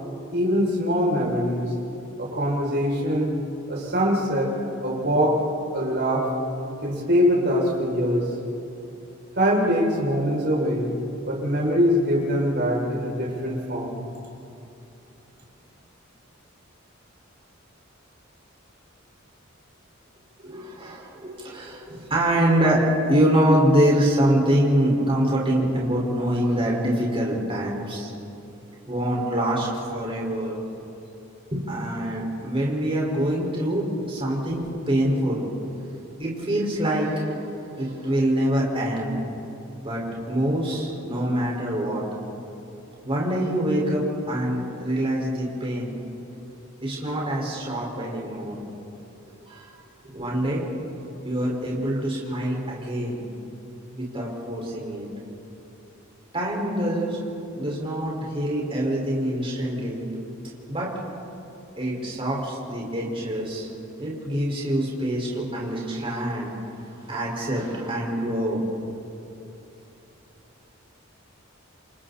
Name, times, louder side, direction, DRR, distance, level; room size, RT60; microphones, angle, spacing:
voice 1, 0.3-1.7 2.2-3.3 3.7-4.5 4.8-5.4 5.7-6.3 6.8-8.3 9.3-10.9 11.2-13.9, equal, 50° right, -4 dB, 6.7 m, -23 dB
voice 2, 20.4-28.1 28.8-30.6 31.5-35.4 36.2-37.3 37.8-39.2 39.8-42.0 43.0-45.9 46.8-48.6 49.5-49.7 50.0-50.7 51.2-53.2 53.9-55.1 56.3-57.2 57.6-60.2 60.7-60.9 61.8-63.7 64.0-66.5 67.1-68.6, right 1 dB, 25° right, -3 dB, 5.1 m, -25 dB
28.5 x 28.0 x 4.3 m, 2.8 s
head